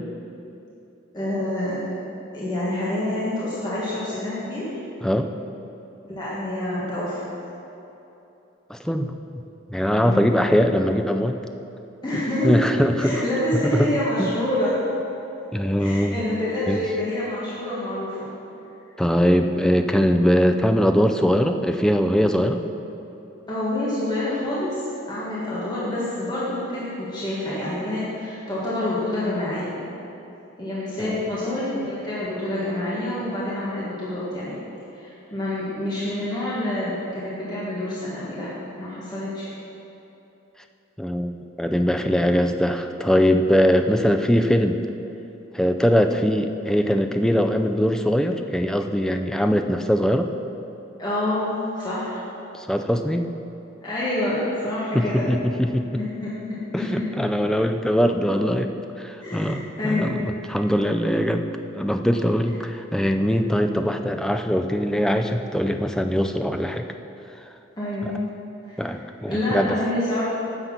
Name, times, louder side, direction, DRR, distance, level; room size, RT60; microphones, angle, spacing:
voice 1, 1.1-1.9 2.3-4.7 6.0-7.2 9.9-10.3 12.0-12.5 13.0-14.8 15.8-18.3 23.5-29.8 30.6-34.6 34.9-38.5 38.8-39.5 51.0-52.2 53.8-55.3 55.9-57.1 59.2-60.2 67.8-68.3 68.7-68.8 69.3-70.3, left 1 dB, 20° left, -9 dB, 1.7 m, -27 dB
voice 2, 5.0-5.3 8.7-9.2 9.7-11.4 12.4-13.2 13.5-13.9 14.2-14.3 15.5-16.2 16.7-16.8 19.0-22.6 31.0-31.2 41.0-41.3 41.6-44.8 45.5-50.3 52.5-53.3 54.9-55.9 56.7-58.7 59.0-61.5 61.7-66.9 68.0-68.1 68.8-69.8, equal, 5° left, 6 dB, 0.4 m, -21 dB
9.5 x 6.9 x 5.9 m, 3.0 s
head